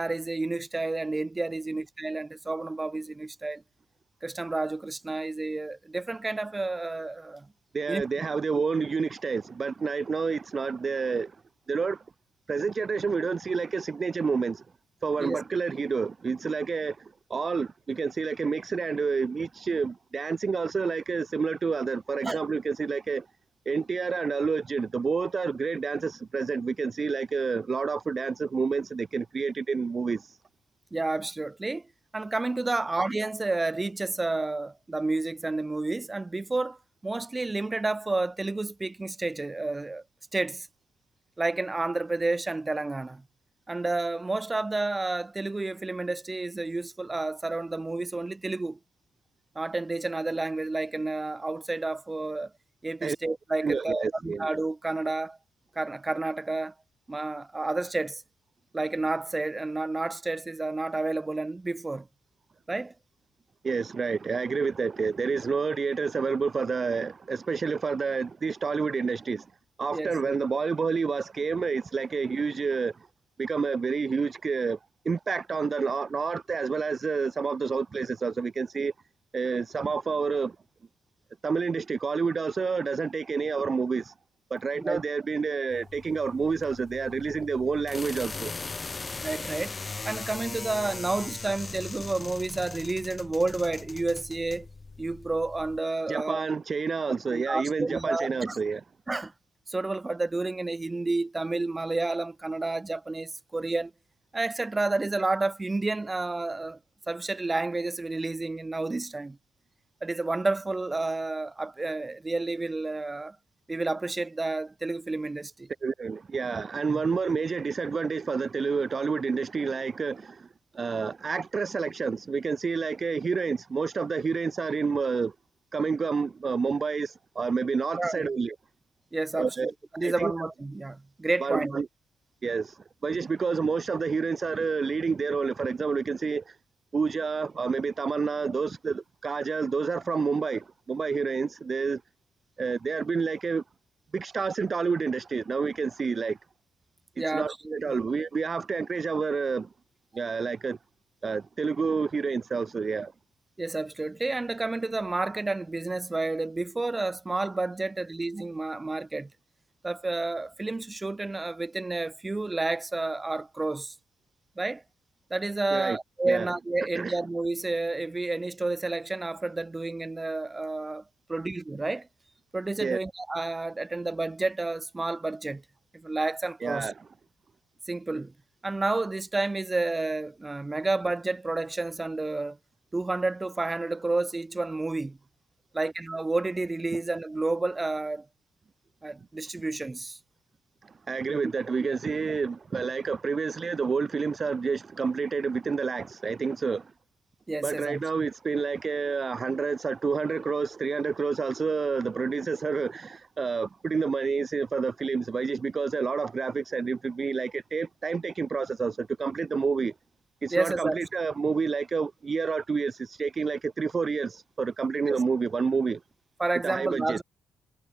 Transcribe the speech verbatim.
R is a unique style and N T R is unique style and Sobhan Babu is unique style. Krishnam Raju Krishna is a uh, different kind of uh, uh, They unique. they have their own unique styles, but right now it's not the they don't present generation. We don't see like a signature moments for one Yes, particular hero. It's like a all we can see like a mixed and uh, each uh, dancing also like a similar to other. For example, you can see like a N T R and Allu Arjun. The both are great dancers present. We can see like a lot of dances movements they can create it in movies. yeah, absolutely. And coming to the audience uh, reaches uh, the musics and the movies, and before mostly limited of uh, Telugu speaking stage, uh, states like in Andhra Pradesh and Telangana. And uh, most of the uh, Telugu film industry is uh, useful uh, surround the movies only Telugu, not in reach another language like in uh, outside of uh, A P And state like uh, yes, Tamil yes. Nadu, Kannada, Karna- Karnataka, ma- uh, other states like north side and not north states is uh, not available and before, right? Yes, right. I agree with that. Uh, There is no theaters available for the, especially for the these Tollywood industries. After Yes, when the Bollywood was came, it's like a huge, uh, become a very huge uh, impact on the nor- north as well as uh, some of the south places. Also, we can see uh, some of our uh, Tamil industry, Hollywood also doesn't take any of our movies. But right now right. they have been uh, taking our movies also. They are releasing their own language also. Right, right. And coming to the now this time Telugu movies are released in worldwide U S A, U Pro and uh, uh, Japan, China also. Yeah, even Japan, China also. Yeah. Australia. Suitable for the during in Hindi, Tamil, Malayalam, Kannada, Japanese, Korean, et cetera. That is a lot of Indian uh, uh, sufficient languages we releasing in now this time. That is a wonderful. Uh, up- uh, really, will uh, we will appreciate the Telugu film industry. Yeah, and one more major disadvantage for the Telugu Tollywood industry, like uh, uh, actress selections. We can see like uh, heroines. Most of the heroines are in uh, coming from uh, Mumbai's or maybe north side only. Yes, Uh, absolutely. That I is a think one more thing. Yeah, great one, point. one yes, but just because most of the heroines are uh, leading there only. For example, we can see Pooja or maybe Tamanna, those Kajal, those are from Mumbai. Mumbai heroines. They uh, they have been like a big stars in Tollywood industries. Now we can see like it's Yeah, not good at all. We we have to encourage our uh, yeah, like uh, uh, Telugu heroines also. Yeah. yes, absolutely. And coming to the market and business wide, before a small budget releasing ma- market, the uh, films shoot in, uh, within a few lakhs uh, or crores, right? That is a Right. Yeah. India movies. Uh, if we any story selection after that doing in the uh, producer, right? Producer Yes. doing uh, attend the budget, uh, small budget, if lakhs and Yeah. crores simple. And now this time is a, uh mega budget productions and uh, two hundred to five hundred crores each one movie like in uh, O T T release and global uh, uh, distributions. I agree with that. We can see uh, like uh, previously the old films are just completed within the lakhs. I think so. Yes, But yes, right now absolutely. it's been like uh, hundreds or two hundred crores, three hundred crores. Also, the producers are uh, putting the money for the films. Why just because a lot of graphics and it will be like a tape, time-taking process also to complete the movie. It's Yes, not yes, complete absolutely. a movie like a year or two years. It's taking like a three, four years for completing the Yes. movie, one movie For with a high example, budget.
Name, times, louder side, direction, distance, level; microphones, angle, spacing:
voice 1, 0.0-3.6 4.2-7.5 7.9-8.0 8.6-8.7 15.2-15.4 22.2-22.4 30.9-31.9 32.1-36.8 37.0-40.0 40.3-40.7 41.4-43.2 43.7-48.8 49.6-52.5 52.8-55.4 55.8-56.7 57.1-58.2 58.7-62.1 62.7-62.9 69.9-70.4 84.8-85.0 89.2-89.8 90.0-94.7 95.0-96.5 97.3-98.6 99.1-99.3 99.7-103.9 104.3-106.8 107.1-109.4 110.0-113.4 113.7-115.7 116.9-117.0 128.0-128.3 129.1-131.8 147.2-148.0 153.6-159.3 159.8-163.9 164.6-164.8 165.3-171.0 171.3-172.1 172.5-175.6 175.9-176.9 177.9-178.3 178.6-182.6 182.9-185.2 185.7-188.3 189.0-190.2 191.4-191.5 191.8-191.9 197.5-198.0 210.5-211.0 215.1-215.2 216.4-217.2, right 2 dB, 20° right, 3.6 m, -30 dB
voice 2, 7.7-11.4 11.7-12.0 12.5-14.6 15.0-23.3 23.7-30.4 53.0-53.2 53.6-54.5 63.6-69.5 69.8-73.1 73.4-74.8 75.0-78.9 79.3-80.6 81.4-84.1 84.5-88.5 96.1-98.8 115.8-125.3 125.7-128.5 129.4-129.7 130.0-130.3 131.4-131.9 132.4-136.6 136.9-142.0 142.6-143.6 144.1-146.4 147.3-149.7 150.1-150.8 151.2-153.1 165.7-166.0 166.3-166.5 166.9-167.2 172.8-173.0 176.6-177.0 190.8-196.9 197.6-209.9 210.4-216.0 216.6-217.2, right 5 dB, 40° right, 0.7 m, -29 dB
sound 1, 85.7-95.8, left 3 dB, 30° left, 1.8 m, -39 dB
cardioid pair, 80°, 0 cm